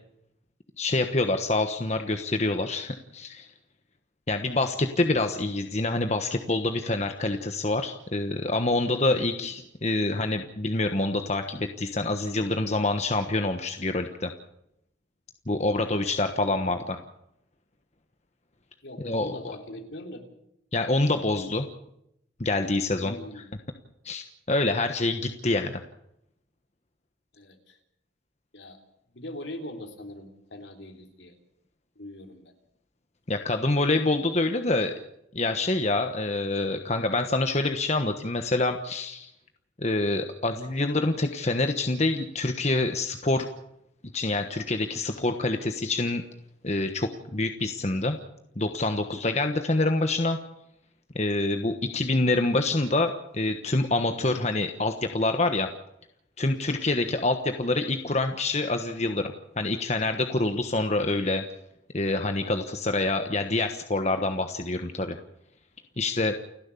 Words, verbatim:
şey yapıyorlar, sağ olsunlar, gösteriyorlar. Yani bir baskette biraz iyiyiz. Yine hani basketbolda bir Fener kalitesi var. Ee, ama onda da ilk e, hani bilmiyorum, onu da takip ettiysen Aziz Yıldırım zamanı şampiyon olmuştu Euroleague'de. Bu Obradoviçler falan vardı. Yok, onu da O, takip etmiyorum da. yani onu da bozdu geldiği sezon. Hmm, Öyle her şey gitti yani. evet. Ya bir de voleybolda sanırım fena değiliz diye duyuyorum ben. Ya kadın voleybolda da öyle de, ya şey ya e, kanka, ben sana şöyle bir şey anlatayım. Mesela e, Aziz Yıldırım tek Fener için değil, Türkiye spor için, yani Türkiye'deki spor kalitesi için e, çok büyük bir isimdi. doksan dokuzda geldi Fener'in başına. E, bu iki binlerin başında e, tüm amatör hani altyapılar var ya, tüm Türkiye'deki altyapıları ilk kuran kişi Aziz Yıldırım. Hani ilk Fener'de kuruldu, sonra öyle e, hani Galatasaray'a, ya diğer sporlardan bahsediyorum tabii. İşte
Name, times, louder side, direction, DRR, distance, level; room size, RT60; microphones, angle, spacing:
voice 1, 0.8-3.5 4.3-14.3 15.5-17.0 19.0-19.5 20.7-21.7 22.4-23.4 24.0-25.8 33.3-34.9 35.3-39.3 39.8-43.5 44.1-46.2 46.6-48.2 48.6-50.4 51.1-55.7 56.4-61.4 61.9-65.2 66.0-66.3, left 2 dB, 35° left, 6 dB, 1.2 m, -26 dB
voice 2, 18.8-20.3 21.7-21.8 23.0-23.5 27.3-27.8 28.5-28.8 29.1-31.4 32.0-32.4, left 1 dB, 70° left, 4 dB, 3.6 m, -42 dB
29.5 x 11.0 x 8.5 m, 0.78 s
head